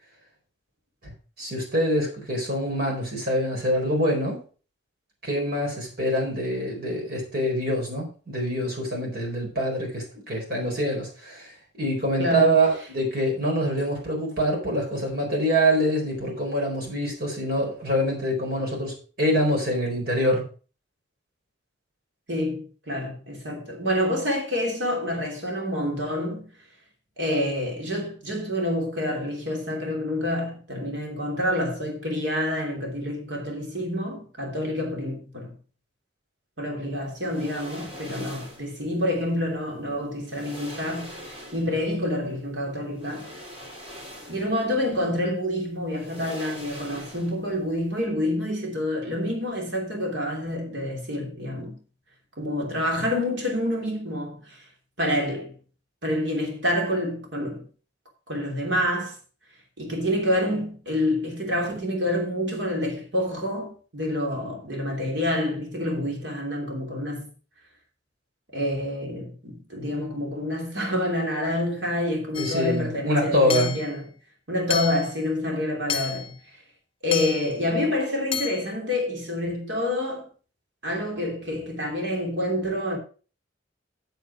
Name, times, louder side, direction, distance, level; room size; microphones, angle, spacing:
voice 1, 1.0-4.4 5.2-20.4 72.4-73.7, equal, 55° right, 4.3 m, -25 dB
voice 2, 12.2-12.5 22.3-26.5 27.2-35.5 36.6-43.3 44.3-51.8 52.4-54.6 55.0-55.5 56.0-57.6 58.3-59.1 59.8-67.3 68.5-74.0 74.5-76.3 77.0-80.3 80.8-83.0, left 1 dB, 70° right, 3.2 m, -27 dB
sound 1, 37.2-38.7 39.8-39.9 40.3-41.9 42.9-44.7 45.0-45.1 45.9-47.6 47.8-48.0, equal, 30° right, 3.0 m, -42 dB
Hammer / Chink clink, 72.3-72.7 73.5-73.9 74.7-75.1 75.9-76.3 77.1-77.5 78.3-78.7, left 8 dB, 30° left, 0.4 m, -31 dB
8.5 x 7.6 x 4.7 m
head